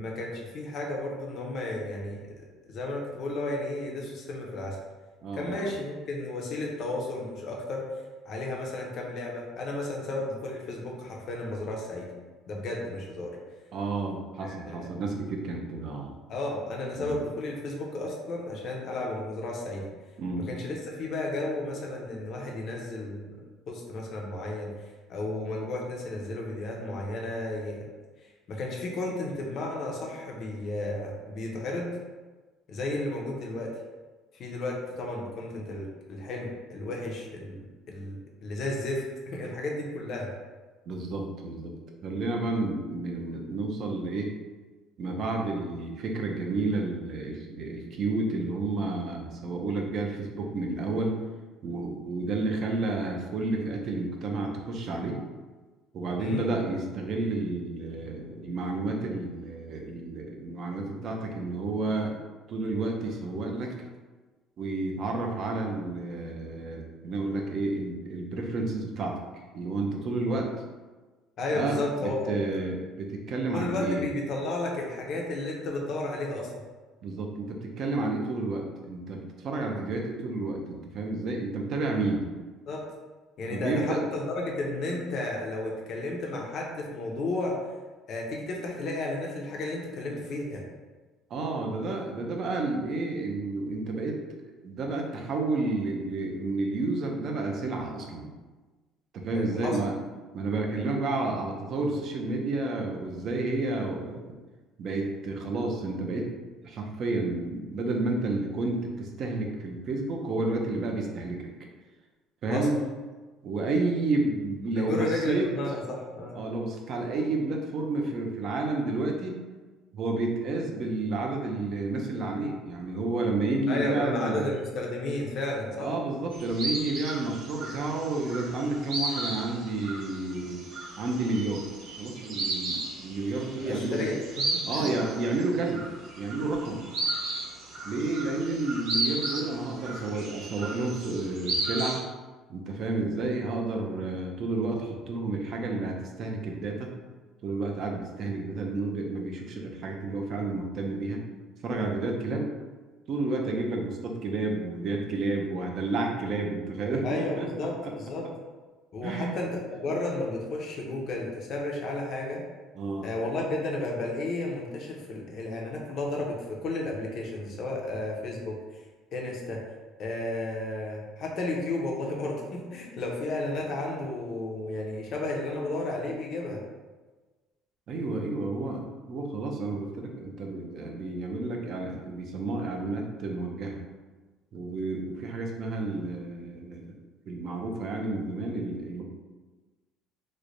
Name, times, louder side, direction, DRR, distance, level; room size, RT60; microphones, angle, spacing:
voice 1, 0.0-4.8 5.3-7.9 8.2-12.1 12.5-13.4 14.4-14.9 16.3-19.9 20.4-23.4 23.7-24.7 25.1-27.9 28.5-32.0 32.7-33.7 34.4-40.3 56.2-56.5 71.4-72.6 73.5-76.5 82.7-82.9 83.4-87.6 88.1-90.6 99.3-99.8 112.5-112.7 114.7-116.4 123.7-126.0 133.5-134.9 157.0-158.3 158.9-162.4 163.0-168.6 169.1-169.6 170.0-176.6, left 2 dB, 45° left, -1 dB, 0.6 m, -33 dB
voice 2, 5.2-5.7 13.7-16.2 16.9-17.2 20.2-20.5 40.9-41.7 42.0-44.3 45.0-51.2 51.6-55.2 55.9-62.2 62.5-63.7 64.6-69.2 69.5-70.5 71.5-74.0 77.0-82.3 83.5-84.0 91.3-94.2 94.6-98.3 99.1-99.9 100.3-104.3 104.8-106.3 106.6-111.5 112.4-112.8 113.4-115.5 116.3-119.4 119.9-124.5 125.8-130.6 131.0-131.7 132.0-134.1 134.7-135.8 136.2-136.9 137.8-142.1 142.5-146.9 147.4-151.2 151.6-152.5 153.1-157.5 157.8-157.9 159.0-159.4 162.7-163.1 177.9-183.8 184.5-186.9 187.3-189.0, right 2 dB, 45° right, 1 dB, 0.5 m, -31 dB
sound 1, 126.3-142.0, right 2 dB, 75° right, 0.8 m, -34 dB
3.2 x 2.1 x 3.8 m, 1.3 s
cardioid pair, 140°, 0 cm